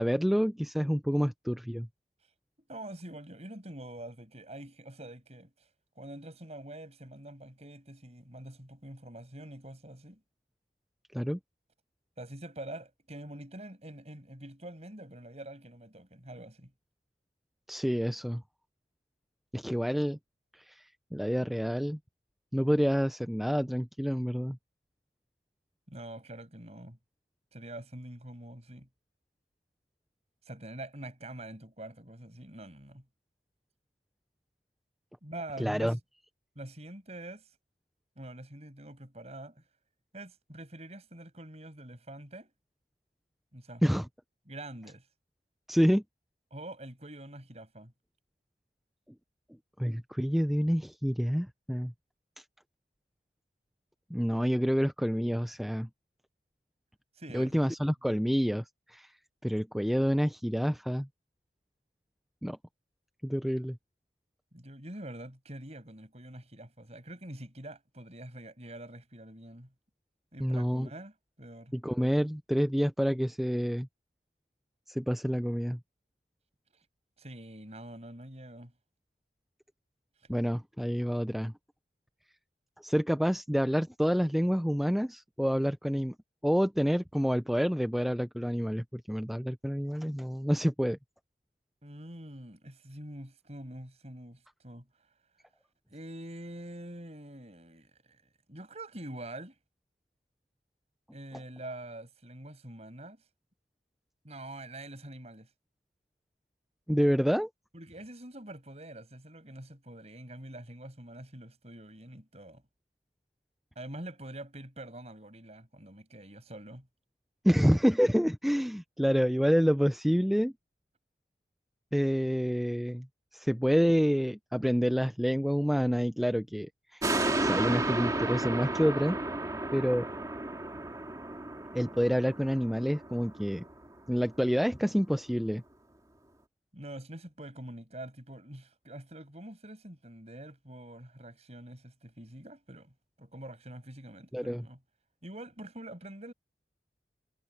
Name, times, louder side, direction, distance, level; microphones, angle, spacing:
voice 1, 0.0-1.9 11.1-11.4 17.7-18.4 19.5-20.2 20.7-20.8 21.1-22.0 22.5-24.6 35.6-36.0 43.8-44.1 45.7-46.0 49.8-51.9 54.1-55.9 57.3-59.1 59.4-61.1 62.4-62.6 63.2-63.8 70.4-70.9 71.7-73.9 74.9-75.8 80.3-81.5 82.8-86.1 86.4-91.0 106.9-107.5 117.4-120.5 121.9-123.1 123.3-127.1 127.4-129.2 129.7-130.1 131.7-133.6 134.1-135.6 144.3-144.6, equal, ahead, 0.6 m, -28 dB
voice 2, 2.7-5.5 6.0-10.2 12.2-16.7 25.9-27.0 27.5-28.9 30.4-33.0 35.2-35.9 36.6-37.4 38.2-39.6 40.1-42.5 43.5-43.8 44.5-45.1 46.5-47.9 57.2-57.7 64.5-69.7 70.3-71.8 77.2-78.7 91.8-94.9 95.9-98.2 98.5-99.6 101.1-103.2 104.2-105.5 107.7-112.6 113.8-116.9 136.7-144.8 145.2-146.3, right 1 dB, 40° right, 7.5 m, -45 dB
sound 1, 127.0-133.7 134.1-134.2, right 2 dB, 20° right, 2.4 m, -33 dB
head